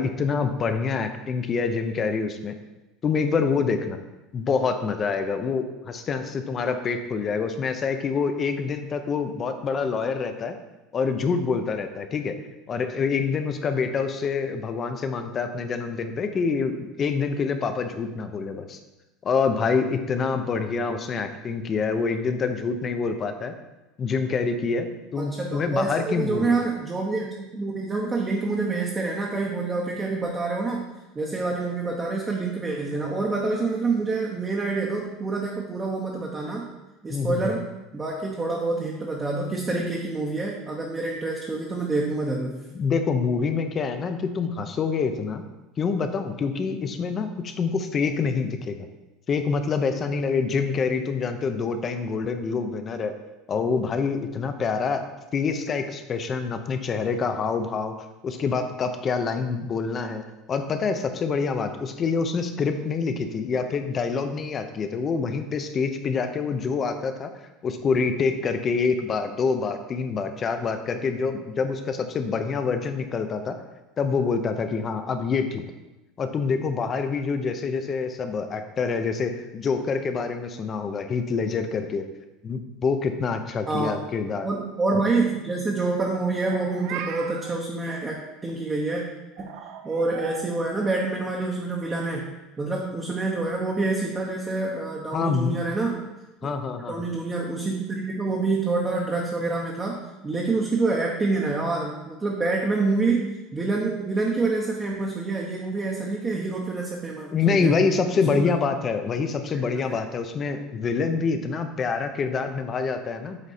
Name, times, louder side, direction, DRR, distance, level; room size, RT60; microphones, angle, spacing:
voice 1, 0.0-2.5 3.0-4.0 4.3-10.5 10.9-12.3 12.7-18.8 19.2-23.5 24.0-24.9 25.1-26.6 37.1-37.5 42.7-45.4 45.8-48.9 49.3-53.1 53.5-55.0 55.3-57.9 58.2-60.2 60.5-67.3 67.6-73.6 74.0-75.6 76.2-82.0 82.4-84.5 95.1-95.6 96.4-97.0 107.3-113.4, left 5 dB, 25° left, 7 dB, 0.5 m, -26 dB
voice 2, 25.2-30.8 31.1-36.7 37.0-42.6 83.7-84.0 84.4-89.0 89.4-89.5 89.8-92.3 92.6-96.0 96.9-100.0 100.2-107.7 108.1-108.5 109.7-110.0, right 3 dB, 15° right, -2 dB, 0.7 m, -27 dB
Meow, 86.4-87.5 89.4-90.4, right 8 dB, 55° right, 0.6 m, -37 dB
8.1 x 4.1 x 4.2 m, 1.0 s
cardioid pair, 165°, 0 cm